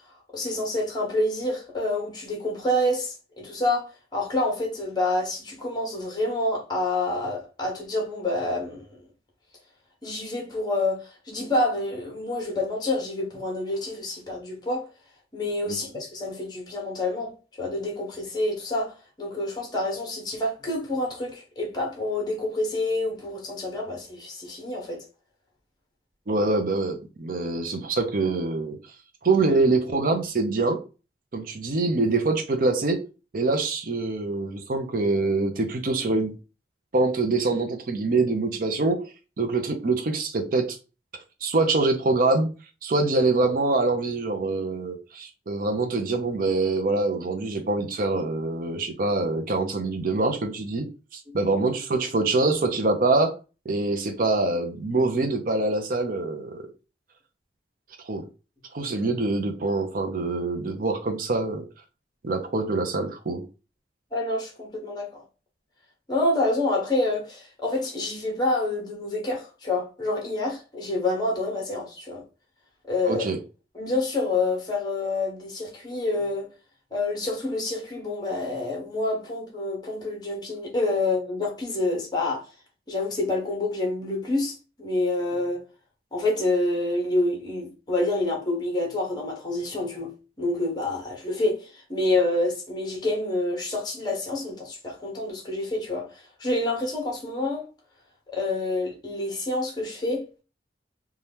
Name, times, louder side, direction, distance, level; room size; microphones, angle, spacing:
voice 1, 0.3-8.9 10.0-14.9 15.3-25.0 51.3-51.4 64.1-65.2 66.1-72.2 72.9-73.3 73.7-76.5 76.9-82.5 82.9-85.6 86.1-97.7 98.3-100.4, left 2 dB, 25° left, 0.9 m, -27 dB
voice 2, 26.3-28.8 29.2-30.8 31.3-33.0 33.3-36.3 36.9-39.0 39.4-40.8 41.4-42.5 42.8-50.9 51.1-53.3 53.7-56.7 58.1-58.3 58.7-61.6 62.2-63.4 73.1-73.4, right 3 dB, 50° right, 0.5 m, -24 dB
2.8 x 2.3 x 3.4 m
head